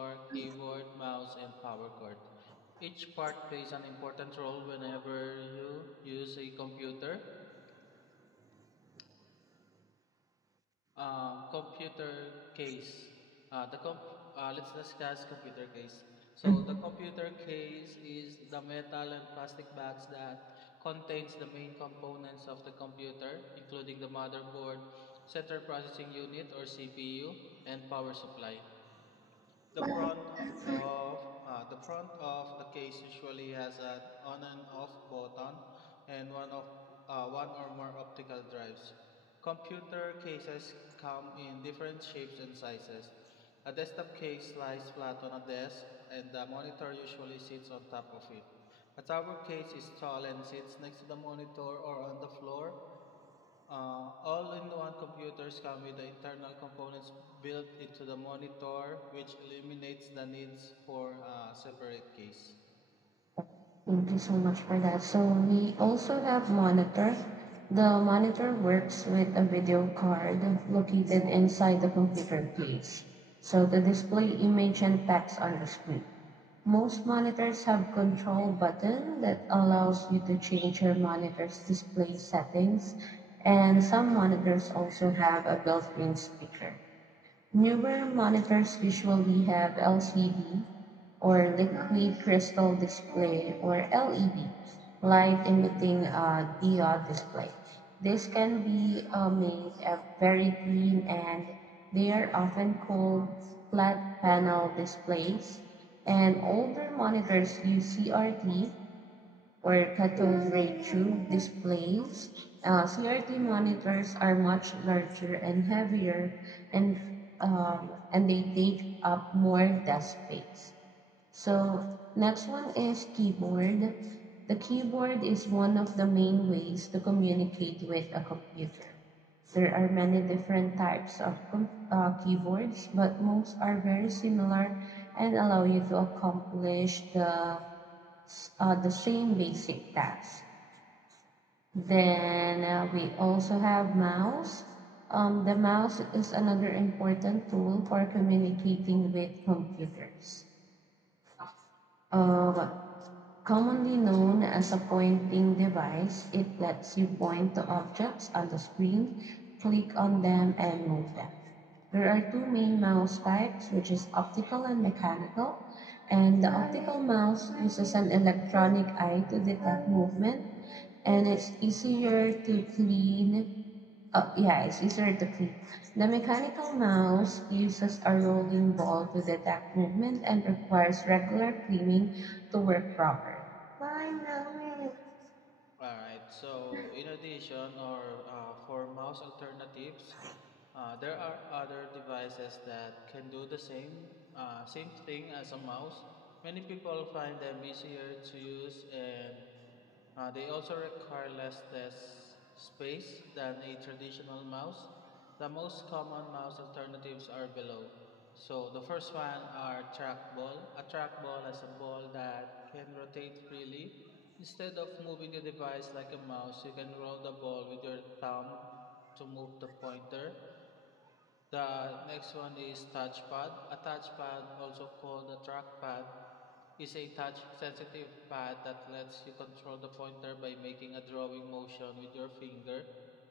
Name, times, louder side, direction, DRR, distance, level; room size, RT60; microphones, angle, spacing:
voice 1, 0.0-2.5 2.8-7.2 11.0-13.1 13.5-16.0 16.4-27.4 27.6-28.6 29.7-36.7 37.1-38.9 39.4-48.4 48.7-52.7 53.7-62.6 185.8-190.2 190.7-196.0 196.4-199.4 200.2-204.9 205.4-207.9 208.3-212.5 212.7-213.9 214.4-218.7 219.2-220.3 221.5-226.1 226.8-232.8, left 8 dB, 70° left, 6 dB, 1.6 m, -44 dB
voice 2, 29.8-30.1 30.4-30.8 63.9-73.0 73.4-76.1 76.6-86.8 87.5-90.7 91.2-94.7 95.0-101.5 101.9-103.4 103.7-105.6 106.1-108.7 109.6-117.1 117.4-120.7 121.3-121.9 122.2-124.0 124.5-129.0 129.5-137.6 138.3-140.4 141.7-144.6 145.1-150.4 151.4-151.5 152.1-152.8 153.4-161.3 161.9-173.5 174.1-183.4 183.8-185.0 186.7-186.9 190.1-190.4, right 4 dB, 20° right, 12 dB, 0.7 m, -29 dB
25.0 x 25.0 x 5.4 m, 3.0 s
cardioid pair, 110°, 17 cm